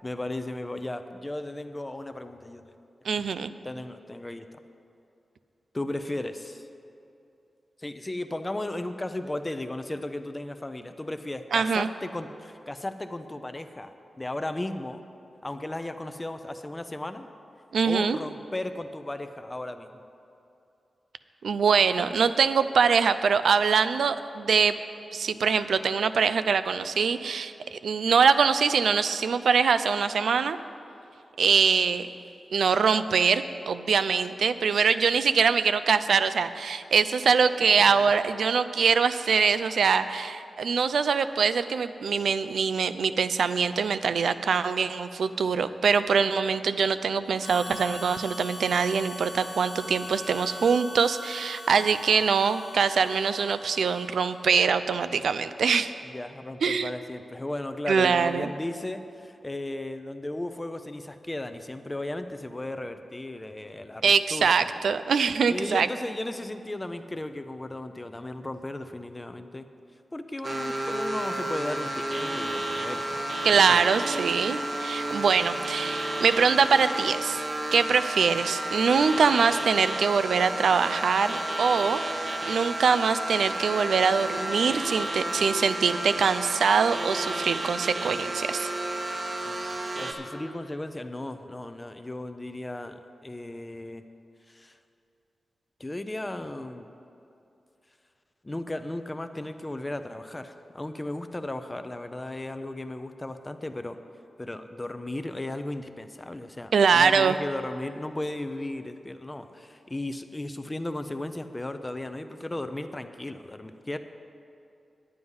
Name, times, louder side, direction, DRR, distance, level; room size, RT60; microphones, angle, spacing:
voice 1, 0.0-2.6 3.6-4.6 5.7-6.7 7.8-15.0 15.4-17.3 17.8-20.0 38.0-38.1 52.1-52.2 56.0-64.6 65.5-69.7 70.1-73.9 89.4-94.0 94.5-94.8 95.8-96.9 98.4-104.0 104.4-114.0, left 1 dB, 20° left, 9 dB, 0.5 m, -35 dB
voice 2, 3.1-3.5 11.5-11.9 17.7-18.2 21.4-24.8 25.1-30.6 31.4-32.1 32.5-55.9 56.6-56.9 57.9-58.5 64.0-65.9 73.4-77.4 77.7-88.7 106.7-107.4, right 6 dB, 85° right, 12 dB, 0.4 m, -23 dB
Harmonica, 47.4-54.7, left 2 dB, 65° left, 0.8 m, -41 dB
sound 1, 70.4-90.1, right 1 dB, 40° right, 0.8 m, -32 dB
9.8 x 9.3 x 5.5 m, 2.7 s
wide cardioid pair, 90°, 0 cm